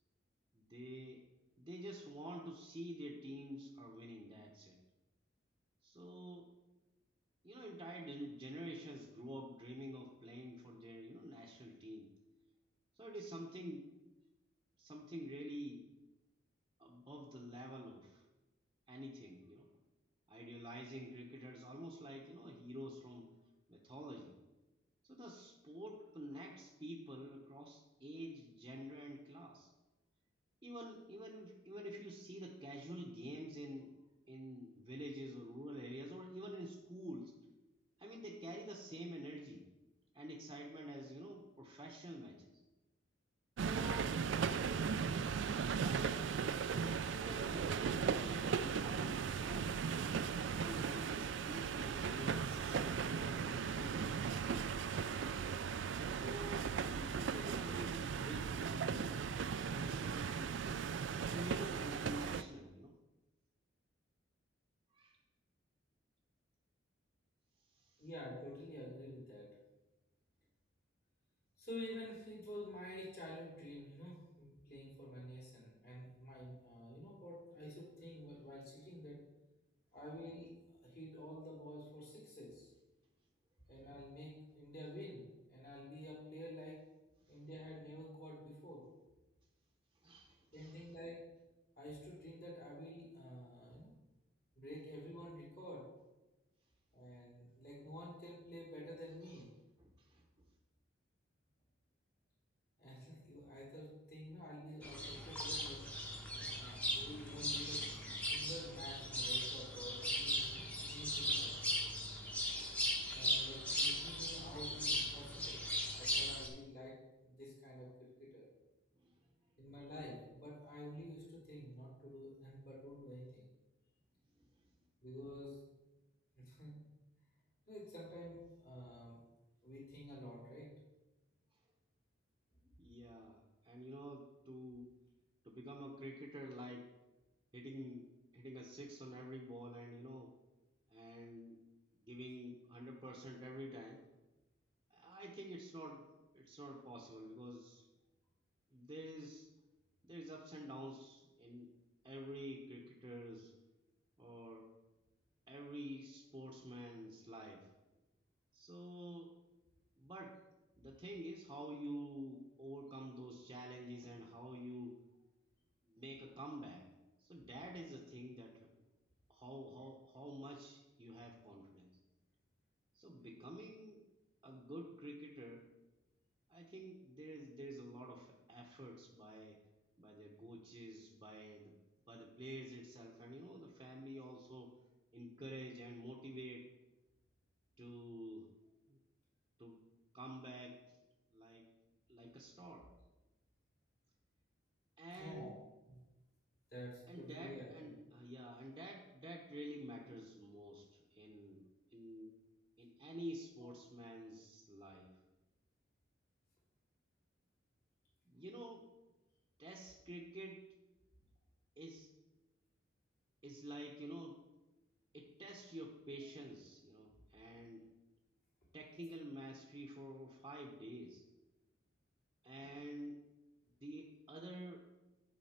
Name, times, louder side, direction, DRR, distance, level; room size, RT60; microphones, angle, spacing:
voice 1, 0.5-1.2 1.6-4.8 5.8-6.5 7.4-12.1 13.0-13.9 14.8-15.9 16.8-18.3 18.9-19.7 20.3-23.3 23.7-24.4 25.0-29.7 30.6-33.9 34.3-37.3 38.0-39.7 40.1-42.5 43.6-44.2 45.6-46.4 47.0-49.8 50.5-55.1 56.0-60.5 61.3-62.9 64.9-65.2 67.7-68.0 87.2-87.3 90.0-90.9 99.2-99.4 99.8-100.5 109.7-109.8 112.1-113.2 118.9-119.2 124.4-124.7 132.6-134.9 135.4-136.9 137.5-140.3 140.9-141.6 141.9-144.0 144.9-147.9 148.7-149.5 150.0-151.7 152.0-153.5 154.2-154.7 155.5-157.7 158.5-159.3 160.0-160.4 160.8-165.0 165.8-166.9 167.2-168.7 169.3-171.9 172.9-174.1 174.4-175.6 176.5-179.6 180.0-181.7 182.1-184.7 185.1-186.7 187.8-188.5 188.9-189.0 189.6-189.8 190.1-191.0 191.3-191.7 192.1-192.9 195.0-195.5 197.1-201.7 201.9-202.4 202.8-205.2 208.2-208.9 209.6-210.6 211.8-212.1 213.4-214.4 215.1-217.9 218.7-221.2 222.4-223.2 223.8-225.0, equal, 20° right, -2 dB, 0.9 m, -50 dB
sound 1, 43.6-62.4, right 6 dB, 70° right, 0.4 m, -37 dB
voice 2, 68.0-69.5 71.6-79.2 79.9-82.7 83.7-86.8 87.3-88.9 90.5-91.2 91.8-93.9 94.5-95.9 96.9-99.5 102.8-105.8 106.5-107.8 108.2-111.6 113.1-117.9 118.2-118.4 119.6-123.5 125.0-125.6 126.4-127.0 127.7-129.2 129.6-130.7 195.1-195.5 195.9-196.0 196.7-198.0, equal, 55° left, -6 dB, 3.2 m, -50 dB
sound 2, 104.8-116.5, equal, 10° left, 1.0 m, -39 dB
11.0 x 5.1 x 4.3 m, 1.0 s
head